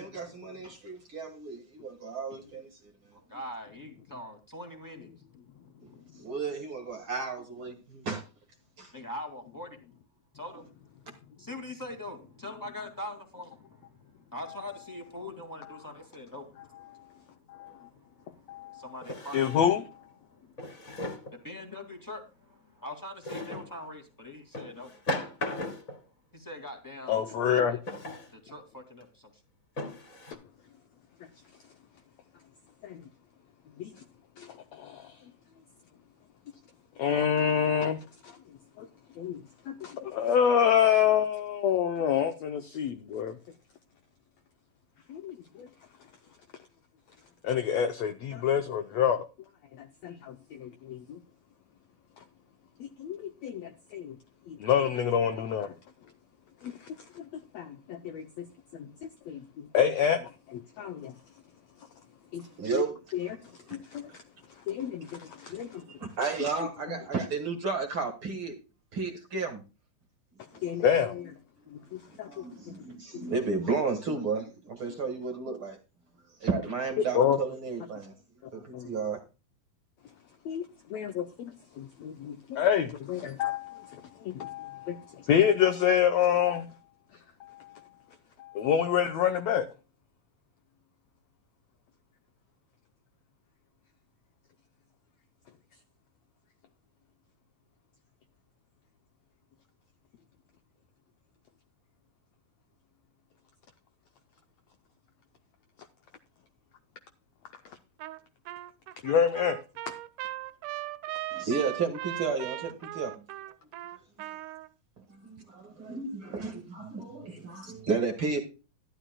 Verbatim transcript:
We got some money in the streets, gamble with. He wasn't going to always Penny City, man. God, he come twenty minutes. Would he want to go hours away? Nigga, I want forty. Told him. See what he say though. Tell him I got a thousand for him. I tried to see if Pooh didn't want to do something. They said no. Somebody. If who? The B M W truck. I was trying to see if they were trying to race, but he said no. He said, "Goddamn." Oh, for real? The truck fucking up or some shit. Um. Oh no, I'm finna see, boy. That nigga asked say D bless or drop. None of them niggas don't want to do nothing. The fact that there exists some distance. Hey, Aunt. And Talia. Yo. Hey, y'all, I got I got that new drop called Pig Pig Scam. Damn. They been blowing too, boy. I'm finna show you what it look like. They got the Miami Dolphins color and everything. Hey. Pig just said, um, when we ready to run it back. You heard me, man? Yeah, check the P T R, y'all. Check the P T R. Now that pig,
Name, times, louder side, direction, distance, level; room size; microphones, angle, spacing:
voice 1, 0.0-2.7 5.8-8.2 8.8-8.9 62.6-63.5 63.9-64.2 65.5-68.6 68.9-69.6 71.8-75.8 76.4-78.1 78.5-79.2 111.3-113.3 115.1-118.4, right 4 dB, 50° right, 1.9 m, -33 dB
voice 2, 3.1-5.1 5.8-6.0 8.9-9.8 10.3-10.7 11.4-17.3 17.6-19.6 20.2-21.0 21.3-24.9 26.3-27.3 27.5-27.8 28.3-29.4, left 1 dB, 10° left, 1.5 m, -43 dB
Drawer open or close, 17.7-17.8 19.0-19.9 20.6-21.4 23.2-23.7 24.5-26.0 27.8-28.3 29.0-29.1 29.8-30.3, left 1 dB, 25° left, 2.3 m, -37 dB
voice 3, 18.5-18.8 19.3-19.8 27.1-27.8 32.8-33.0 33.8-33.9 34.4-35.1 37.0-38.3 38.8-38.9 39.2-43.4 45.1-45.7 47.4-49.2 50.0-51.2 53.0-54.2 54.5-55.7 56.6-56.7 57.2-57.3 57.5-58.4 58.7-58.9 59.3-60.2 60.5-61.1 62.3-62.4 62.7-62.8 63.2-63.3 63.7-64.1 64.7-65.8 70.6-71.3 71.7-72.4 77.1-77.4 78.7-78.9 80.4-80.6 80.9-86.7 87.4-87.7 88.4-89.6 109.0-109.6, left 8 dB, 85° left, 1.5 m, -27 dB
Trumpet, 108.0-108.2 108.5-114.7, right 16 dB, 75° right, 2.0 m, -38 dB
13.0 x 11.5 x 2.3 m
omnidirectional pair, 4.0 m